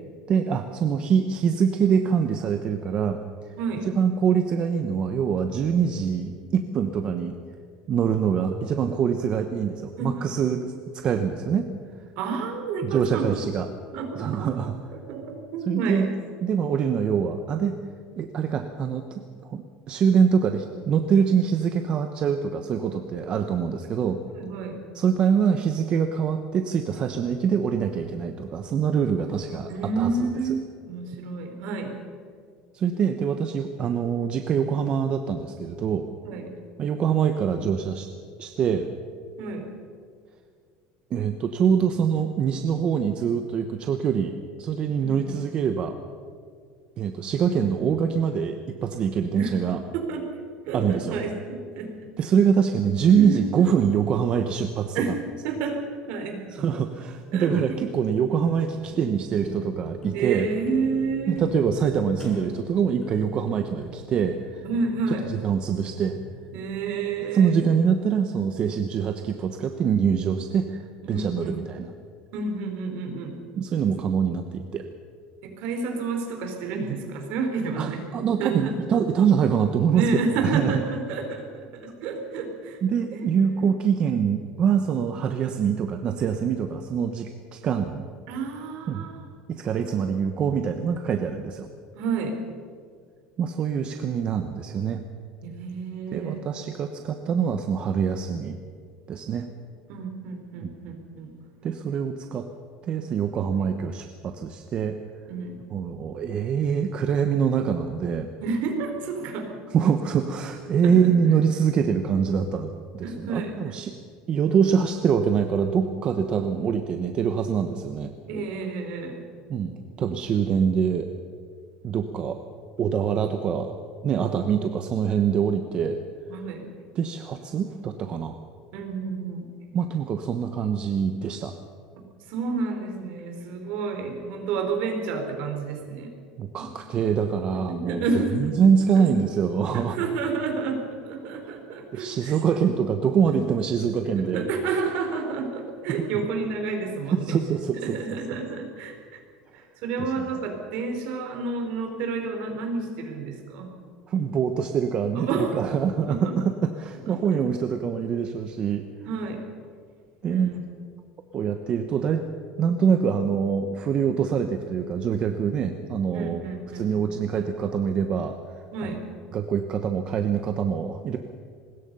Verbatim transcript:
で、あ、その日、日付で管理されてるから、はい。一番効率がいいのは、要はじゅうにじいっぷんとかに乗るのが一番効率がいいんですよ。マックス使えるんですよね。ああ、なる乗車開始が。それで、はい、で、まあ、降りるのは要は、あ、で、えあれか、あの、終電とかで乗ってるうちに日付変わっちゃうとか、そういうことってあると思うんですけど、はい、そういう場合は日付が変わって着いた最初の駅で降りなきゃいけないとか、そんなルールが確かあったはずです。面白い。はい。それで、で私、あの、実家横浜だったんですけれど、はい、横浜駅から乗車 し, して、はい、えー、とちょうどその西の方にずっと行く長距離、それに乗り続ければ、えー、と滋賀県の大垣まで一発で行ける電車があるんですよ。はい、でそれが確かね、じゅうにじごふん横浜駅出発とかなんですよ。はい、だから結構ね、横浜駅起点にしてる人とかいて、えー、例えば埼玉に住んでる人とかも一回横浜駅まで来て、うん、はい、ちょっと時間を潰して、えー、その時間になったらその青春じゅうはち切符を使って入場して電車に乗るみたいな、そういうのも可能になっていて。改札待ちとかしてるんですか？そういうわけでもない。あ、多分いた、いたんじゃないかなと思いますけど。で、有効期限はその春休みとか夏休みとか、その期間、うん、いつからいつまで有効みたいなのが書いてあるんですよ。はい。まあそういう仕組みなんですよね。で、私が使ったのはその春休みですね。で、それを使って横浜駅を出発して、ええー、暗闇の中なのでもう永遠に乗り続けてる感じだったんですよね。はい、あし夜通し走ってるわけないから、どっかで多分降りて寝てるはずなんですよね。えー、うん、多分終電でどっか小田原とか、ね、熱海とかその辺で降りて、はい、で始発だったかな。うん、まあともかくそんな感じでした。そうなんですね。すごい。本当アドベンチャーって感じですね。もう確定だからもう全然つかないんですよ。静岡県とかどこまで行っても静岡県で横に長いですもんね。そうそうそうそうそう。それはなんか電車の乗ってる間は何してるんですか？ぼーっとしてるか寝てるかまあ本読む人とかもいるでしょうし、はい、でをやっているとだいなんとなくあの振り落とされていくというか、乗客ね、あの、うん、普通にお家に帰っていく方もいれば、はい、学校行く方も帰りの方もいる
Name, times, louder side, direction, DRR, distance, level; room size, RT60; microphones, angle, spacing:
voice 1, 0.3-3.2 3.7-7.4 7.9-11.7 12.8-13.7 14.1-14.7 15.7-16.1 16.4-17.8 18.2-24.2 24.9-30.3 32.7-36.1 36.8-38.1 38.4-38.9 41.1-46.0 47.0-49.8 50.7-51.2 52.2-55.1 56.5-60.5 61.3-64.7 65.3-66.2 67.3-71.9 73.5-74.9 77.8-80.0 80.4-80.7 82.8-88.1 88.9-89.0 89.5-91.7 93.4-95.0 96.1-98.6 99.1-99.5 100.6-100.7 101.6-102.5 102.8-105.0 105.7-108.3 109.7-113.9 114.3-118.1 119.5-121.1 121.8-122.4 122.8-126.0 126.9-128.4 129.7-131.5 136.4-138.0 138.4-140.0 141.9-144.5 147.1-148.2 154.1-158.8 160.2-160.5 161.3-162.2 162.6-166.5 166.7-168.4 168.8-169.0 169.3-171.2, right 7 dB, 35° right, 6 dB, 1.1 m, -24 dB
voice 2, 3.6-3.9 10.0-10.3 12.2-13.3 13.9-14.6 15.1-16.1 24.4-24.8 29.7-32.0 36.2-36.5 39.4-39.7 45.0-45.4 49.4-49.5 49.9-50.3 50.7-52.0 53.1-53.7 54.9-55.1 55.4-55.8 56.1-56.4 57.3-57.7 60.1-61.5 64.6-65.3 66.5-67.6 71.0-71.6 72.3-73.4 75.4-78.1 78.4-78.7 80.0-81.4 81.7-82.8 83.1-83.3 88.3-89.1 91.9-92.4 95.4-96.4 99.9-101.3 105.3-105.6 108.4-109.5 110.8-110.9 113.0-113.8 118.3-119.2 126.3-126.7 128.7-129.5 132.3-136.1 136.6-136.7 137.7-138.5 138.9-139.1 139.7-142.4 144.1-147.4 147.8-149.2 149.5-153.7 155.1-155.5 156.1-156.4 157.1-157.4 159.1-159.4 160.3-160.6 166.1-166.9 168.7-169.0, right 4 dB, 65° right, 4 dB, 4.7 m, -30 dB
sound 1, 57.1-68.3, equal, 15° left, 7.0 m, -43 dB
24.5 x 20.5 x 5.6 m, 2.1 s
cardioid pair, 150°, 3 cm